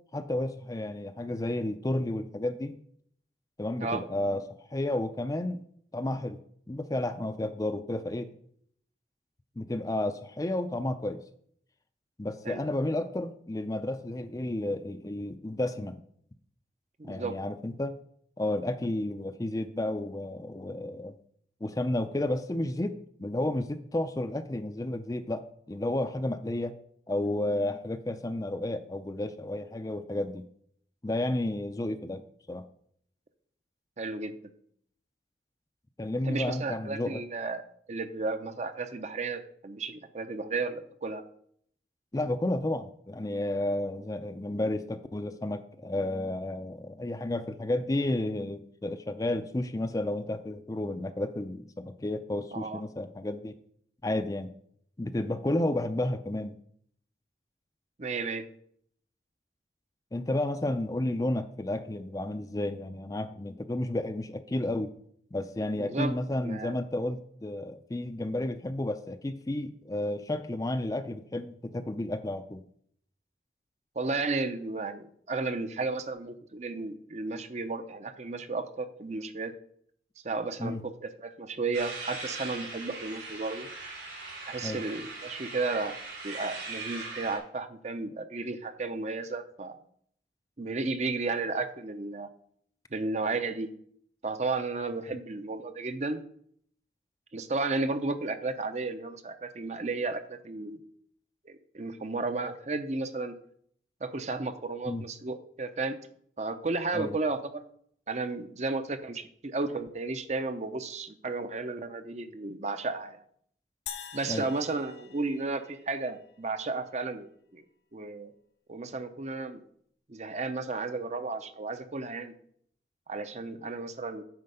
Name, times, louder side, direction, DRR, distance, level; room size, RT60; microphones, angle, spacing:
voice 1, 0.1-2.8 3.6-4.4 4.7-5.6 5.9-6.4 6.7-8.3 9.6-11.2 12.2-16.0 17.0-17.9 18.4-21.1 21.6-25.4 25.7-26.7 27.1-30.4 31.0-32.2 32.5-32.6 36.0-37.2 42.1-53.5 54.0-54.5 55.0-56.5 60.1-64.9 65.3-72.6 80.6-80.8 84.6-84.8 104.9-105.1 106.9-107.2 114.3-114.5, left 1 dB, 20° left, 10 dB, 0.5 m, -32 dB
voice 2, 17.0-17.4 34.0-34.4 36.3-37.6 37.9-41.2 52.5-52.8 58.0-58.5 65.8-66.1 66.4-66.8 74.0-79.5 80.2-83.7 84.5-86.0 86.2-89.8 90.6-92.3 92.9-93.7 94.2-96.2 97.3-100.8 101.4-103.4 104.0-106.0 106.4-107.6 108.1-113.2 114.1-117.3 117.5-117.6 117.9-118.3 118.7-119.6 120.1-122.4 123.1-124.2, right 3 dB, 40° right, 10 dB, 0.7 m, -33 dB
sound 1, 81.7-87.4, right 3 dB, 80° right, 3.2 m, -40 dB
sound 2, 113.9-116.3, left 9 dB, 65° left, 0.8 m, -45 dB
9.5 x 4.6 x 6.6 m, 0.64 s
head